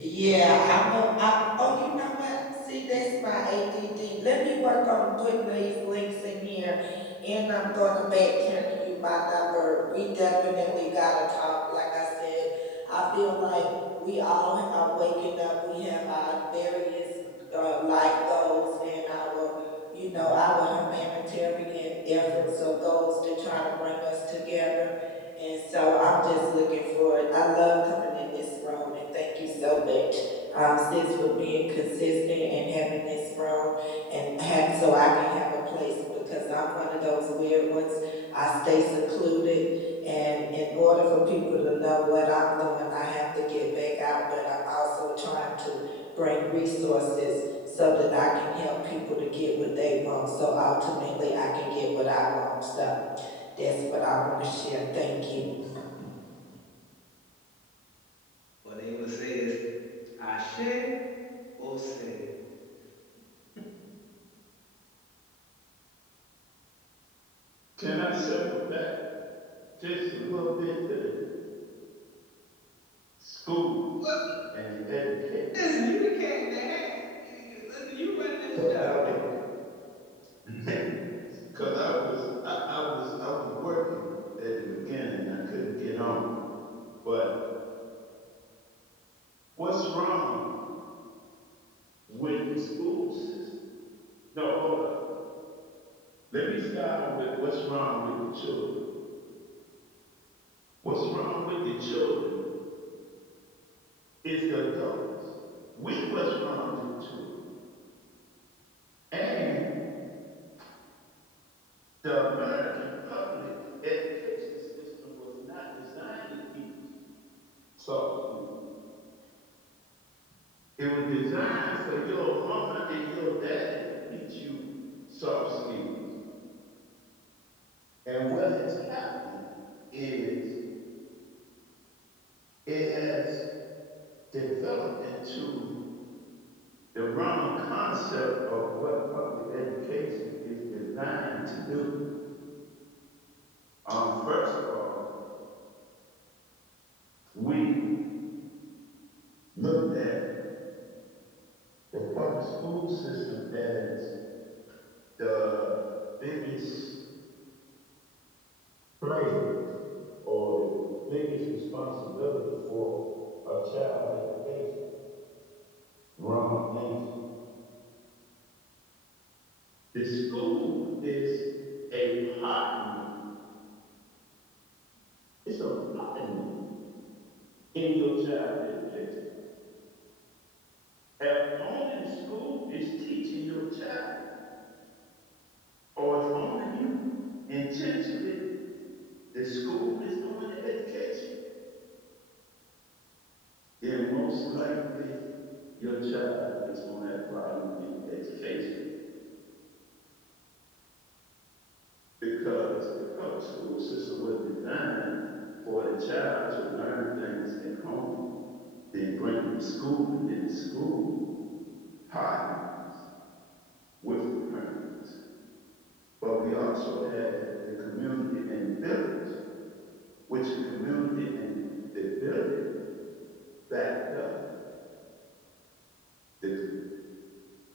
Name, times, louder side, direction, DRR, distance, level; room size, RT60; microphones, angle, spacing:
voice 1, 0.0-13.7 14.0-25.1 25.4-47.4 47.7-56.1, left 1 dB, 35° left, -10 dB, 1.3 m, -27 dB
voice 2, 58.6-59.6 60.2-60.9 61.6-62.2 74.0-74.4 75.5-79.1, left 1 dB, 70° left, -6 dB, 0.9 m, -32 dB
voice 3, 67.8-68.9 69.8-71.1 73.2-73.9 74.5-75.4 78.6-79.2 80.4-80.8 81.5-84.1 84.4-86.2 87.0-87.3 89.6-90.4 92.1-93.5 94.3-94.9 96.3-98.7 100.8-102.4 104.2-105.0 105.7-107.3 109.1-109.7 110.6-110.7 112.0-113.5 113.8-116.7 117.8-118.4 120.8-124.6 125.1-125.9 128.0-129.4 129.9-130.5 132.7-133.4 134.3-135.7 136.9-141.9 143.8-145.0 147.3-147.8 149.5-150.2 151.9-154.1 155.2-155.7 156.2-157.0 159.0-159.5 160.2-160.7 161.1-162.9 163.4-164.6 166.2-166.9 169.9-171.4 171.9-173.1 175.5-176.4 177.7-179.1 181.2-184.2 186.0-187.0 187.5-188.4 189.3-191.2 193.8-195.1 195.8-198.7 202.2-202.9 203.1-205.1 205.6-208.1 208.9-211.2 212.1-212.6 214.0-214.8 215.0-215.1 216.2-219.1 220.3-221.6 221.9-222.6 223.7-224.3 226.4-226.6, right 1 dB, 15° right, -11 dB, 1.2 m, -31 dB
4.3 x 3.3 x 2.5 m, 2.3 s
head